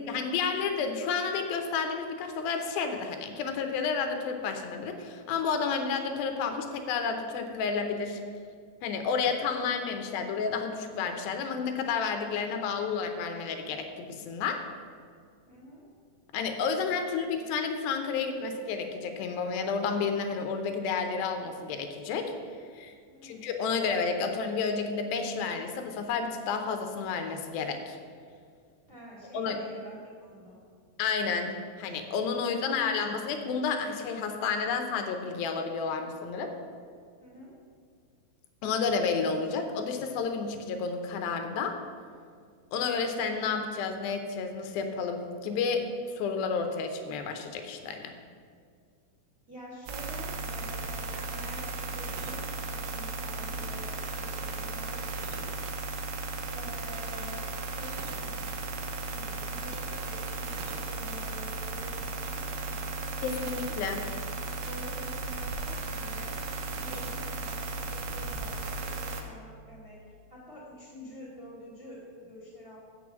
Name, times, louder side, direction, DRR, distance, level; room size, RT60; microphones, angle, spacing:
voice 1, 0.0-8.2 8.8-14.6 16.3-22.3 22.7-22.9 23.2-28.0 29.3-29.6 31.0-31.5 31.8-36.5 38.6-41.8 42.7-48.1 63.2-64.1, left 5 dB, 80° left, 5 dB, 2.5 m, -31 dB
voice 2, 15.5-15.9 23.1-23.4 28.9-30.6 37.2-37.5 49.5-55.5 56.5-62.4 62.7-63.3 64.7-66.3 66.7-72.8, left 1 dB, 20° right, -5 dB, 1.8 m, -48 dB
sound 1, 49.9-69.2, right 3 dB, 80° right, 2.5 m, -35 dB
7.3 x 6.2 x 7.1 m, 2.2 s
omnidirectional pair, 4.2 m